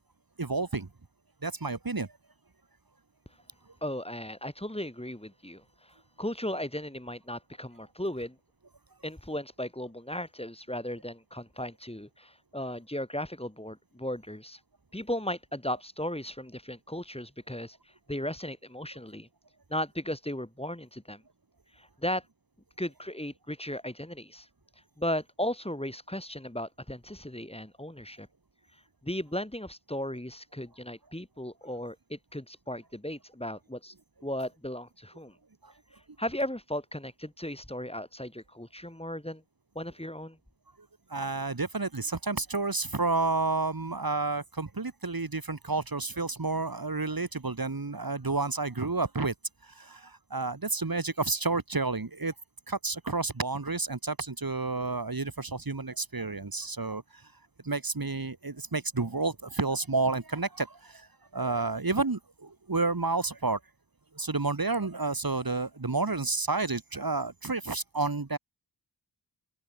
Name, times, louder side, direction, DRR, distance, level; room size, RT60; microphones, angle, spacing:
voice 1, 0.4-0.9 1.4-2.1 35.6-35.7 41.1-49.3 49.6-52.3 52.7-57.2 57.6-61.1 61.3-63.6 64.1-68.4, right 3 dB, 45° right, 3.0 m, -30 dB
voice 2, 3.8-8.4 9.0-14.6 14.9-17.8 18.1-19.3 19.7-21.2 21.7-22.2 22.8-24.5 25.0-28.3 29.0-33.9 34.2-35.3 36.2-39.4 39.8-40.4, left 1 dB, 10° left, 3.7 m, -36 dB
open air
cardioid pair, 40°, 48 cm